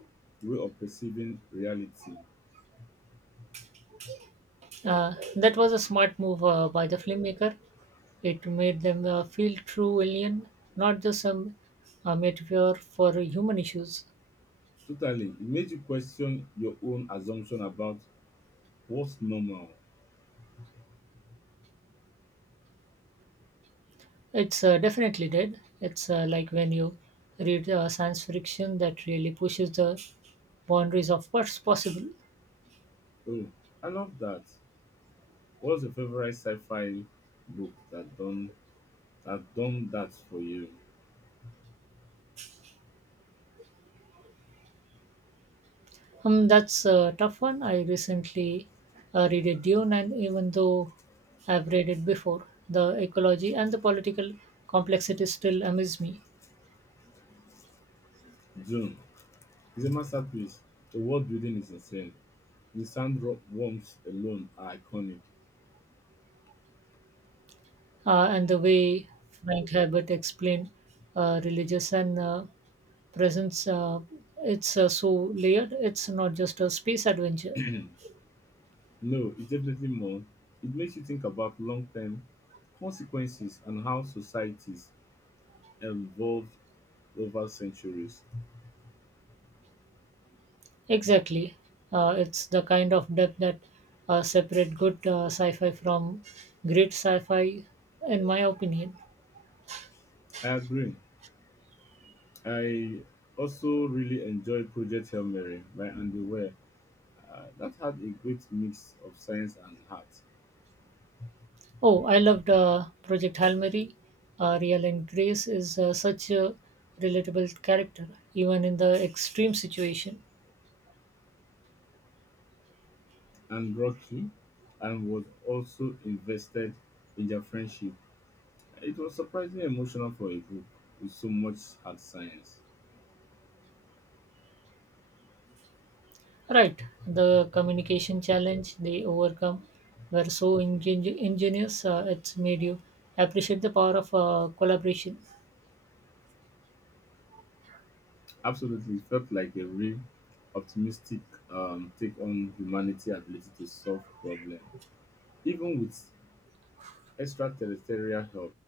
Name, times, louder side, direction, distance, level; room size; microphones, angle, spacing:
voice 1, 0.4-2.2 14.9-18.0 18.9-19.7 33.3-33.5 33.8-34.4 35.6-37.1 37.5-38.5 39.3-40.7 58.6-59.0 59.8-60.6 60.9-62.1 62.7-65.2 77.6-77.9 79.0-80.3 80.6-82.2 82.8-84.8 85.8-86.5 87.2-88.4 100.4-101.0 102.4-103.0 103.4-106.5 107.3-110.0 123.5-124.3 124.8-126.8 127.2-127.9 128.8-130.6 131.0-132.4 148.4-150.1 150.5-151.2 151.5-154.6 155.4-155.9 157.2-158.5, left 2 dB, 15° left, 0.4 m, -34 dB
voice 2, 4.8-7.5 8.2-10.5 10.8-11.5 12.0-14.0 24.3-26.9 27.4-30.1 30.7-32.1 42.4-42.5 46.2-48.6 49.1-50.9 51.5-54.3 54.7-56.2 68.1-69.0 69.4-70.7 71.2-72.5 73.1-74.0 74.4-77.6 90.9-91.5 91.9-93.6 94.1-97.6 98.0-99.0 99.7-99.9 100.3-100.5 111.8-113.9 114.4-116.5 117.0-120.2 136.5-139.6 140.1-142.8 143.2-145.2 156.8-156.9, right 4 dB, 35° right, 0.5 m, -26 dB
3.1 x 2.2 x 2.8 m
head